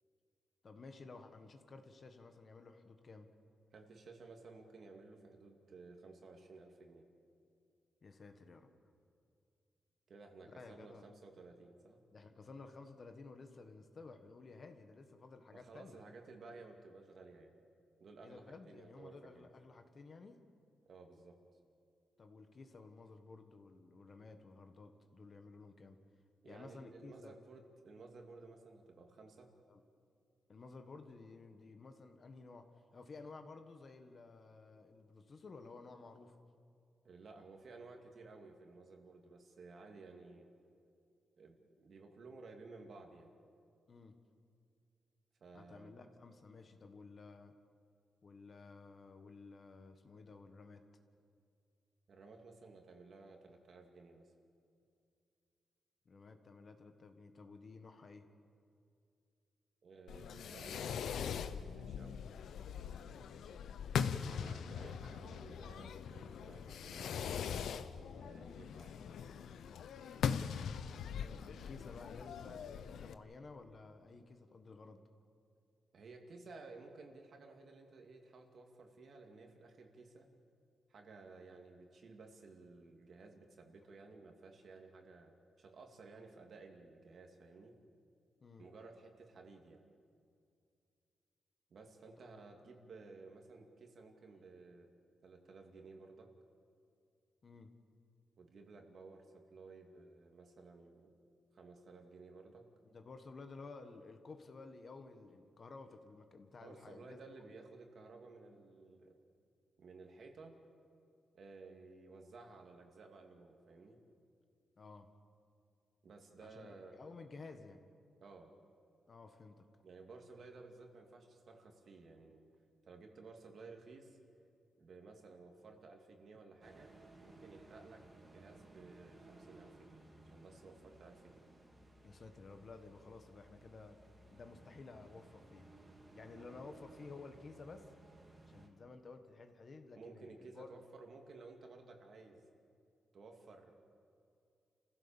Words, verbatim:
طب ماشي، لو هنشوف كارت الشاشة مثلا يعمل له حدود كام؟ كارت الشاشة مثلا ممكن يعمل له في حدود خمسة وعشرين ألف جنيه. يا ساتر يا رب. كده احنا لا يا كسرنا ال جدع، خمسة وتلاتين صح؟ ده احنا كسرنا ال خمسة وتلاتين ولسه بنستوعب بنقول يا هادي، ده لسه فاضل حاجات خلاص تانية. الحاجات الباقية ما بتبقاش غالية يعني، دول ايه ده أغلى بجد؟ حاجتين يعني هما يعتبر دول في اغلى الجهاز. اغلى حاجتين يعني؟ اه بالظبط. طب والكيسة والمذر بورد وال- والرامات والهاردات دول يعملوا لهم كام؟ يعني يعني مثلا المذر الكيسة. بورد المذر بورد مثلا هتبقى بخمسة. المذر بورد دي, دي مثلا انهي نوع؟ او في انواع برضو زي ال- البروسيسور، ولا هو نوع معروف؟ لا هو في أنواع كتير قوي في المذر بورد، بس عادي يعني بيبقوا كلهم قريبين من بعض يعني. امم ف هتعمل لها خمسة ماشي. طب وال وال وال اسمه ايه ده، والرامات؟ الرامات مثلا هتعمل لها تلات آلاف جنيه مثلا. الرامات تعمل لها تلات آلاف جنيه. طب ودي نوعها ايه؟ آه، مش عارف. الكيسة بقى لازم بقى تبقى كيسة معينة، ولا أي كيسة تقضي الغرض؟ هي الكيسة ممكن دي الحاجة الوحيدة اللي انت ايه تحاول توفر فيها، لأن هي في الآخر كيسة حاجة يعني بتشيل بس الجهاز بتثبته يعني، ما فيهاش يعني حاجة مش هتأثر يعني في أداء الجهاز فاهمني، امم مجرد حتة حديد يعني. بس فانت طب هتجيب آه، مثلا كيسة ممكن ب تلات آلاف جنيه برضك، امم وتجيب لك باور سبلاي مثلا خمس تلاف جنيه برضك. ده باور سبلاي ده اللي هو ال- الكوبس بقى اللي يقوم ال- الكهرباء بتاعت المكان بتاع باور الحاجة سبلاي الجهاز ده اللي كله. بياخد الكهرباء من ال... من الحيطة، آه، يوزعها على الأجزاء بقى اللي جوه فاهمني. اه، بس ده عشان يقوم الجهاز يعني. اه اه فهمتك. يعني الباور سبلاي ده بالذات ما ينفعش تسترخص فيه يعني. انت لو جبت باور سبلاي رخيص بمثلا وفرت ألف جنيه ولا حاجة، ممكن يحرق لك جهاز بخمسين ألف جنيه عشان بس وفرت ألف جنيه. يا ساتر يا رب، لا ده يبقى خلاص، يبقى احنا كده ده مستحيل اوفر فيه. يعني اللي انا اوفر فيه هو الكيسة بس، عشان زي ما انت قلت حته حديد، لكن ممكن ال- الكيسة الباور. توفر، وممكن لو انت برضك عايز توفر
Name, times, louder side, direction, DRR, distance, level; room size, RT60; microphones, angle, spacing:
voice 1, 0.6-3.3 8.0-8.7 10.5-11.1 12.1-16.0 18.2-20.4 22.2-26.0 26.4-27.3 29.7-29.8 30.5-36.4 43.9-44.1 45.5-47.5 48.2-50.8 56.0-58.2 64.1-64.9 68.0-68.3 71.2-75.0 88.4-88.7 97.4-97.7 102.8-107.2 114.8-115.1 116.4-117.8 119.1-119.6 132.0-135.7 136.1-137.9 138.5-140.7, left 3 dB, 40° left, 7 dB, 1.5 m, -54 dB
voice 2, 3.7-7.0 10.1-12.0 15.5-17.5 18.0-19.5 20.8-21.4 26.4-29.5 37.0-40.5 41.4-43.3 45.4-45.9 52.1-54.3 59.8-62.2 64.2-67.3 68.2-69.1 75.9-80.3 80.9-87.8 88.6-89.8 91.7-94.9 95.2-96.3 98.4-101.1 101.5-102.6 106.6-109.2 109.8-110.6 111.3-114.0 116.0-117.0 118.2-118.5 119.8-122.4 122.8-124.2 124.8-126.9 127.2-130.0 130.3-131.5 136.3-136.6 140.0-142.4 143.1-143.8, right 3 dB, 55° right, 3 dB, 2.6 m, -56 dB
Fireworks, 60.1-73.1, left 7 dB, 85° left, 0.8 m, -41 dB
sound 1, 126.6-138.7, right 2 dB, 25° right, 3.4 m, -60 dB
29.5 x 15.5 x 7.3 m, 2.4 s
wide cardioid pair, 140°, 0 cm